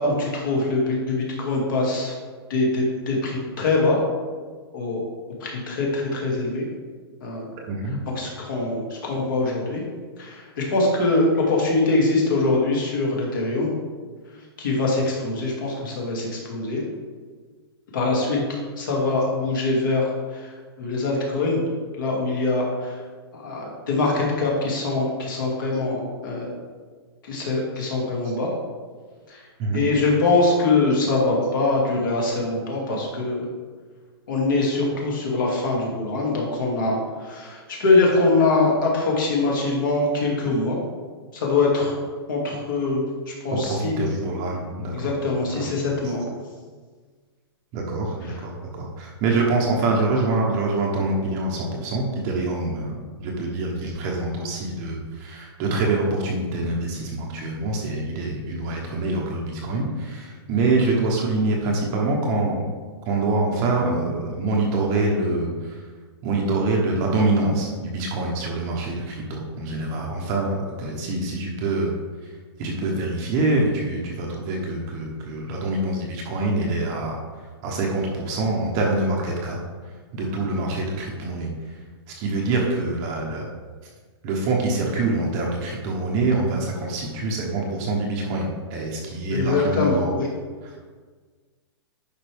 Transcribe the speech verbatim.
où tu trouves le bit le bitcoin passe des des des prix très bas aux aux prix très, très, très élevés, heu, Mmh. donc ce qu'on ce qu'on voit aujourd'hui et je pense que l'opportunité existe aujourd'hui sur l'Ethereum qui va s'exploser. Je pense que ça va s'exploser. Par la suite, ça va bouger vers les altcoins, là où il y a, ah, des market cap qui sont qui sont vraiment, heu, qui se qui sont vraiment bas et Mmh. je pense que ça va pas durer assez longtemps parce qu'on est surtout sur la fin du programme, donc on a je peux dire qu'on a approximativement quelques mois. Ça doit être entre, je Pour pense profiter du six programme, d'accord, exactement six d'accord. et sept mois. D'accord, d'accord, d'accord. Mais je pense enfin, je rejoins je rejoins ton opinion à cent pour cent. Ethereum, heu, je peux dire qu'il présente aussi de de très belles opportunités d'investissement actuellement. C'est il est il doit être meilleur que le bitcoin. Mais je dois souligner principalement qu'on qu'on doit enfin, heu, monitorer le monitorer le la dominance du bitcoin sur le marché de crypto en général. Enfin, que si si tu peux si tu peux vérifier, tu tu vas trouver que que que la dominance du bitcoin, elle est à à cinquante pour cent en termes de market cap de tout le marché de crypto-monnaie. Ce qui veut dire que la le le fonds qui circule en termes de crypto-monnaie, enfin, ça constitue cinquante pour cent du bitcoin et ce qui est largement Exactement, oui.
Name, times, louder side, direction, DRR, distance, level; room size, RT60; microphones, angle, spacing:
voice 1, 0.0-2.2 2.5-4.0 4.7-5.0 5.4-6.6 7.2-7.5 8.1-9.8 10.2-13.7 14.6-16.8 17.9-21.6 22.0-23.0 23.3-26.5 27.2-28.5 29.3-29.4 29.7-33.5 34.3-40.8 41.3-42.0 42.3-44.0 44.9-46.2 89.3-90.3, left 3 dB, 50° left, -2 dB, 2.4 m, -23 dB
voice 2, 7.7-8.0 29.6-29.8 43.5-45.1 45.6-45.7 47.7-52.9 53.2-62.6 63.1-65.8 66.2-71.9 72.2-72.3 72.6-77.2 77.6-79.6 80.1-81.8 82.1-83.5 84.2-90.1, right 2 dB, 20° right, -1 dB, 0.9 m, -25 dB
10.5 x 5.3 x 3.5 m, 1.5 s
hypercardioid pair, 175°, 14 cm